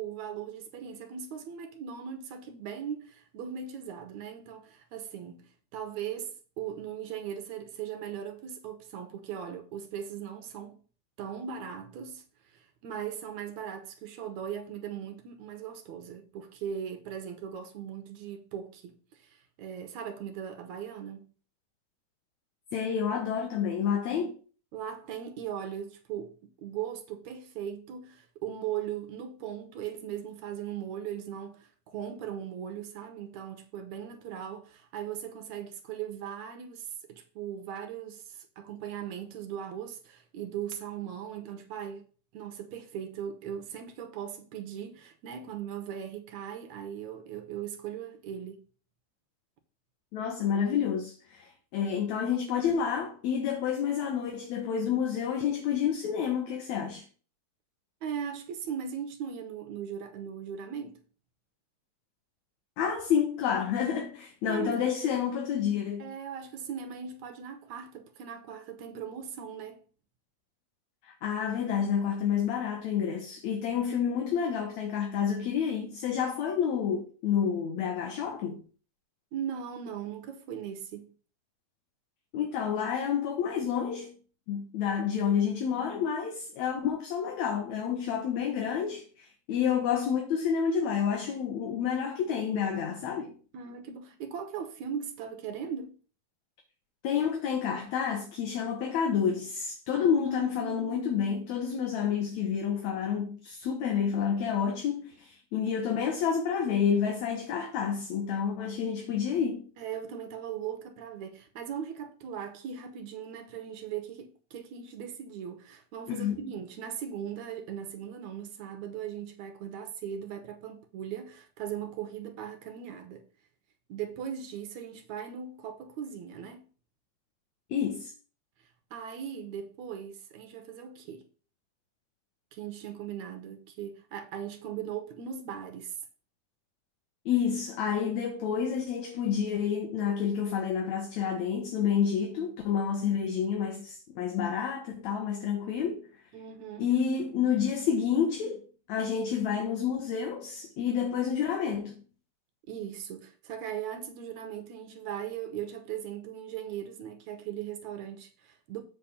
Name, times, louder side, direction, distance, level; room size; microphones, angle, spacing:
voice 1, 0.0-10.8 11.2-21.3 24.7-26.3 26.6-42.0 42.3-48.7 58.0-61.0 64.4-64.8 66.0-69.8 73.9-74.0 79.3-81.1 93.5-96.0 99.9-101.4 109.8-123.3 123.9-126.7 128.9-131.3 132.5-136.0 146.3-146.9 152.7-158.8, right 8 dB, 70° right, 2.2 m, -39 dB
voice 2, 22.7-24.3 50.1-57.1 62.8-66.1 71.0-78.6 82.3-84.2 84.5-93.3 97.0-109.7 116.1-116.5 127.7-128.1 137.3-146.0 146.8-152.0, left 7 dB, 65° left, 2.2 m, -29 dB
7.9 x 4.2 x 6.9 m
omnidirectional pair, 3.8 m